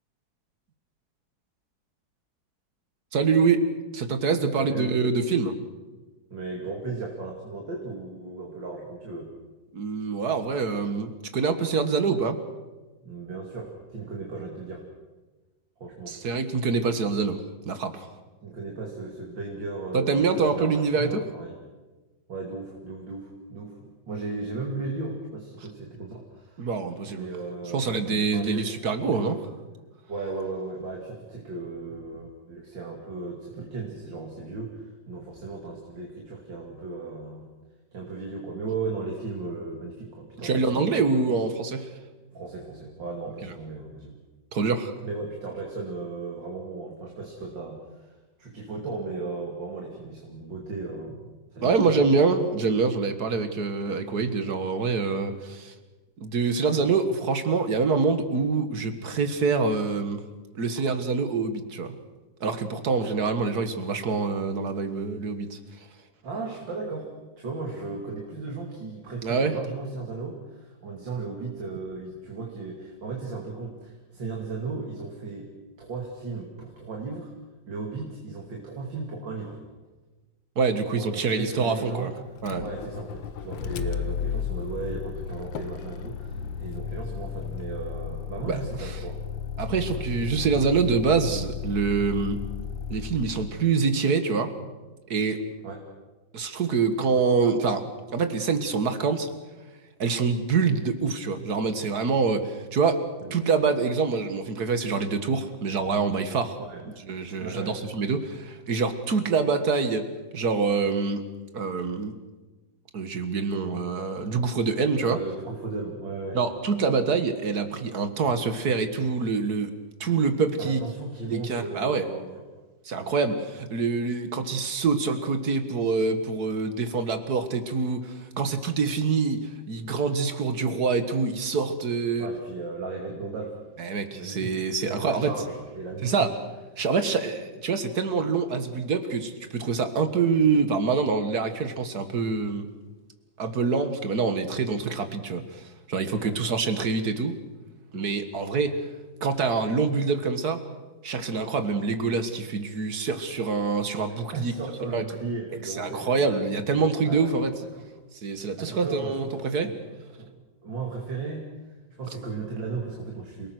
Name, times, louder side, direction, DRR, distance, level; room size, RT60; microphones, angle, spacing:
voice 1, 3.1-3.6 3.9-5.5 9.7-12.4 16.1-17.4 17.7-18.1 19.9-21.2 26.6-27.3 27.7-29.4 40.4-41.9 44.5-44.9 51.6-55.7 56.2-60.2 60.5-62.0 62.4-65.6 69.2-69.6 80.6-82.1 82.4-82.6 88.5-88.6 89.6-92.4 92.9-94.5 95.1-95.4 96.3-97.8 98.1-99.3 100.0-106.6 107.1-110.1 110.3-111.2 111.5-112.1 112.9-115.2 116.3-119.7 120.0-120.8 121.3-122.1 122.9-132.3 133.8-135.3 136.0-136.3 136.8-142.7 143.4-147.4 147.9-148.8 149.2-150.6 151.0-154.5 154.9-155.0 155.6-157.5 158.1-159.7, right 4 dB, 55° right, 9 dB, 2.1 m, -25 dB
voice 2, 4.6-4.9 6.3-9.3 13.0-14.8 15.8-16.2 18.4-21.6 22.3-26.7 27.1-28.6 29.0-29.3 30.1-37.5 37.9-41.4 42.3-44.2 45.0-48.1 48.4-52.0 63.0-63.1 66.2-77.3 77.7-79.6 80.9-82.2 82.5-89.2 89.7-90.1 90.4-90.6 95.6-95.9 103.2-103.3 106.7-106.8 107.1-107.8 115.0-116.4 120.6-122.4 122.9-123.1 132.2-133.6 134.1-134.6 134.9-136.3 146.2-146.4 147.9-148.1 154.3-156.3 157.0-157.8 158.6-159.2 159.6-163.5, right 3 dB, 70° right, 0 dB, 3.3 m, -36 dB
Motor vehicle (road), 82.4-93.6, left 7 dB, 80° left, 1.8 m, -34 dB
28.5 x 18.5 x 6.1 m, 1.2 s
omnidirectional pair, 2.1 m